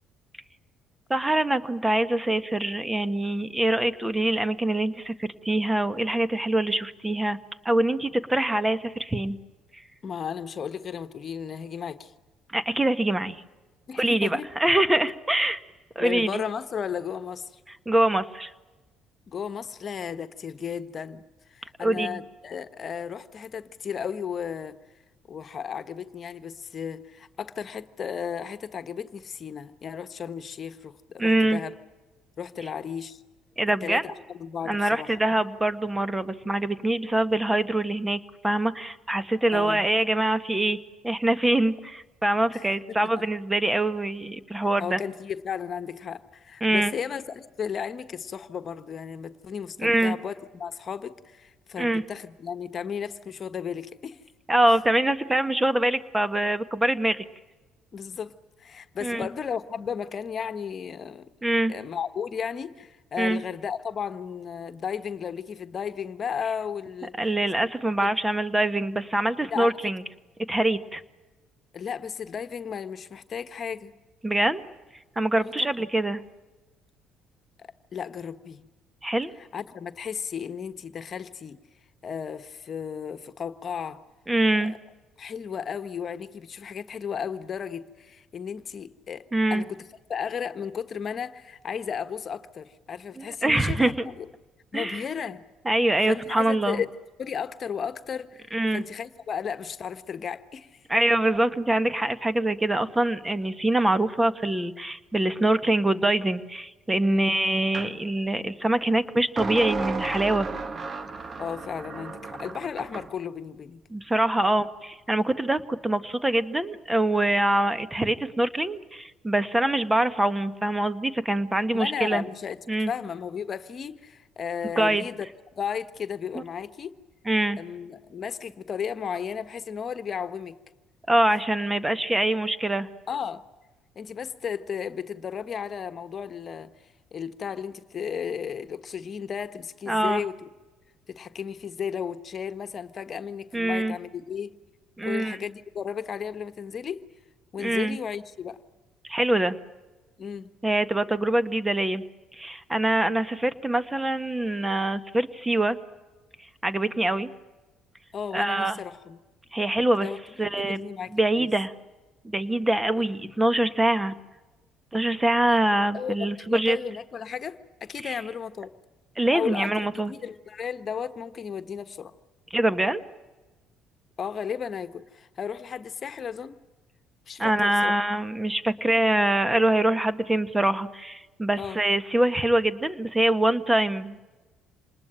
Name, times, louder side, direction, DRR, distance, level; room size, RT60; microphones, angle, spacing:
voice 1, 1.1-7.4 7.6-9.4 9.7-9.8 12.5-13.4 14.0-15.6 15.9-16.4 17.8-18.5 21.8-22.1 31.2-31.6 33.6-34.0 34.6-40.8 41.0-45.0 46.6-46.9 49.8-50.2 51.8-52.0 54.5-57.2 59.0-59.3 61.4-61.7 63.2-63.4 67.2-70.0 70.5-71.0 74.2-74.6 75.1-76.2 79.0-79.3 84.3-84.7 89.3-89.6 93.2-94.1 94.7-95.0 95.6-96.8 98.5-98.8 100.9-110.5 113.9-122.2 122.7-122.9 124.8-125.1 126.3-126.4 127.2-127.6 131.1-132.9 139.9-140.2 143.5-143.9 145.0-145.4 147.6-148.0 149.0-149.6 150.6-152.0 152.3-155.8 156.6-157.3 158.3-158.8 159.5-160.1 160.4-161.7 162.2-164.1 164.9-166.8 168.0-168.1 169.2-170.1 172.5-173.0 177.4-184.2, right 1 dB, 15° right, 12 dB, 1.6 m, -24 dB
voice 2, 10.0-12.1 13.9-14.5 16.0-17.6 19.3-21.2 21.5-24.8 25.3-31.7 32.4-33.2 33.8-35.4 39.5-39.8 42.5-42.6 43.0-43.2 44.8-54.2 57.9-58.3 58.6-61.3 61.7-67.1 69.5-69.7 71.7-73.9 75.4-75.9 77.6-78.7 79.4-81.6 82.0-84.0 84.6-84.8 85.2-89.8 90.1-94.3 94.7-95.4 96.0-96.9 97.2-100.8 107.1-107.4 111.4-113.8 121.7-122.6 122.9-125.3 125.6-126.9 127.6-130.5 133.1-133.4 133.9-136.7 137.1-140.5 141.1-144.5 145.0-147.0 147.5-148.6 150.2-150.5 158.1-159.2 160.0-160.2 160.6-161.5 165.5-165.6 165.9-168.7 169.3-172.1 174.2-176.6 177.3-177.9 181.6-181.8, left 7 dB, 45° left, 10 dB, 1.3 m, -34 dB
sound 1, 107.7-107.9 109.4-113.1, right 4 dB, 35° right, 1.4 m, -34 dB
27.0 x 20.0 x 9.0 m, 1.2 s
supercardioid pair, 70°, 0 cm